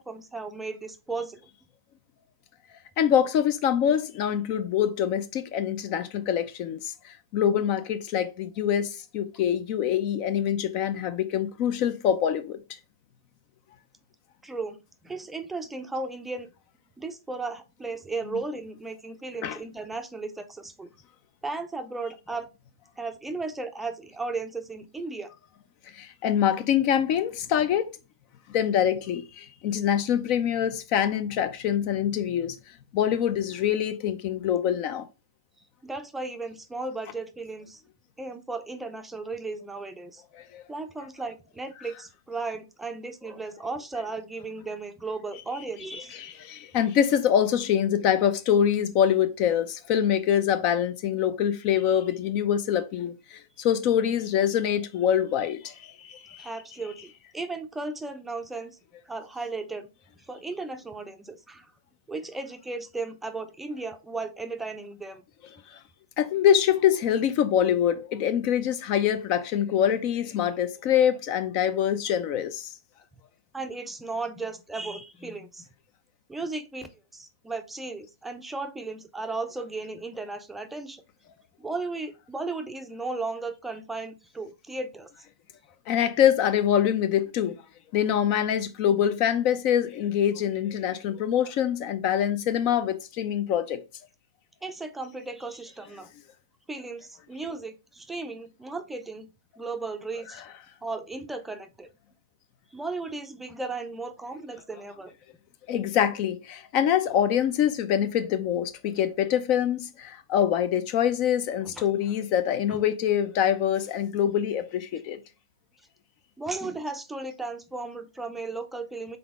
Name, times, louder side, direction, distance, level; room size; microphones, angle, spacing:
voice 1, 0.0-1.4 14.4-14.8 15.0-16.5 17.0-20.9 21.4-22.5 23.0-25.3 35.8-37.8 38.2-40.2 40.7-46.2 56.4-58.8 59.0-59.9 60.3-61.7 62.1-65.2 73.5-75.7 76.3-81.0 81.6-85.1 94.6-96.1 96.7-99.3 99.6-100.4 100.8-101.9 102.7-105.1 111.7-111.8 116.4-119.2, right 3 dB, 5° right, 0.5 m, -35 dB
voice 2, 3.0-12.6 19.4-19.6 25.9-28.0 28.5-32.6 32.9-35.1 40.3-40.6 46.2-56.5 65.7-65.8 66.2-72.7 85.9-87.6 87.9-93.8 105.7-115.2, left 9 dB, 40° left, 0.6 m, -25 dB
3.9 x 3.9 x 3.5 m
hypercardioid pair, 115°, 2 cm